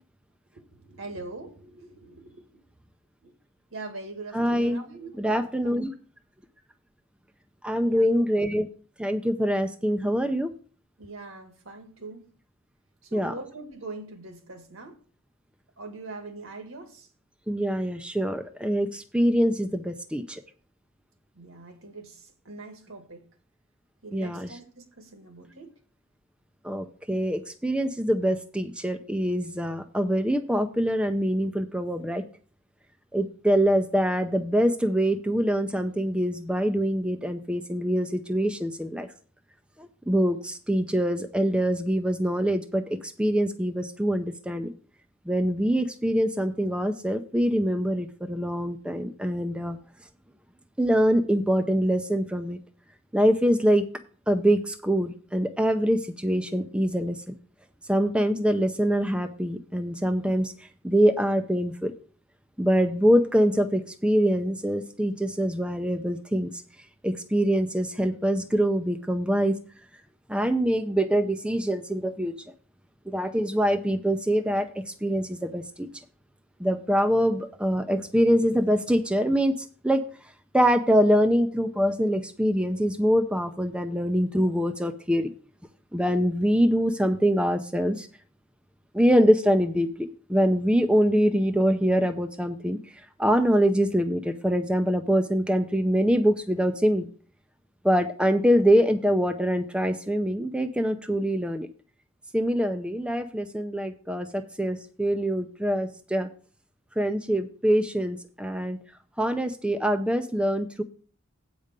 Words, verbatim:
Hello. Yeah, very good afternoon. Hi, good afternoon. I'm Yeah, doing great. Thank you for asking. How are you? yeah, I'm fine too. So, Yeah, what are we going to discuss now? Or do you have any ideas? yeah, yeah, sure. Uh, Experience is the best teacher. Yeah, I think it's a nice topic. Okay, let's Yeah, start sh- discussing about it. okay. Experience is the best teacher is uh, a very popular and meaningful proverb, right? It tells us that the best way to learn something is by doing it and facing real situations in life. Books, teachers, elders give us knowledge, but experience give us true understanding. When we experience something ourselves, we remember it for a long time and uh, learn important lesson from it. Life is like a big school, and every situation is a lesson. Sometimes the lesson are happy, and sometimes they are painful. But both kinds of experiences teaches us valuable things. Experiences help us grow, become wise, and make better decisions in the future. That is why people say that experience is the best teacher. The proverb, uh, experience is the best teacher, means like that uh, learning through personal experience is more powerful than learning through words or theory. When we do something ourselves, we understand it deeply. When we only read or hear about something, our knowledge is limited. For example, a person can read many books without swimming, but until they enter water and try swimming, they cannot truly learn it. Similarly, life lessons like uh, success, failure, trust, uh, friendship, patience, and honesty are best learned through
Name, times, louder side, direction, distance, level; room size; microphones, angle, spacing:
voice 1, 0.5-2.4 3.2-3.3 3.7-5.1 7.8-8.1 11.0-12.2 13.0-15.0 15.8-17.1 21.4-23.3 24.0-25.7, right 3 dB, 75° right, 1.9 m, -42 dB
voice 2, 4.3-4.8 5.2-5.9 7.6-8.7 9.0-10.5 13.1-13.3 17.5-20.4 24.1-24.5 26.6-32.2 33.1-39.1 39.8-44.7 45.3-49.8 50.8-52.6 53.1-53.9 54.3-57.2 57.9-60.5 60.8-61.9 62.6-66.5 67.0-69.6 70.3-72.3 73.1-75.9 76.6-80.0 80.5-85.3 85.9-88.1 88.9-92.8 93.2-97.1 97.8-101.7 102.3-106.3 107.0-108.8 109.2-110.8, equal, 5° right, 0.5 m, -24 dB
8.5 x 5.2 x 6.7 m
head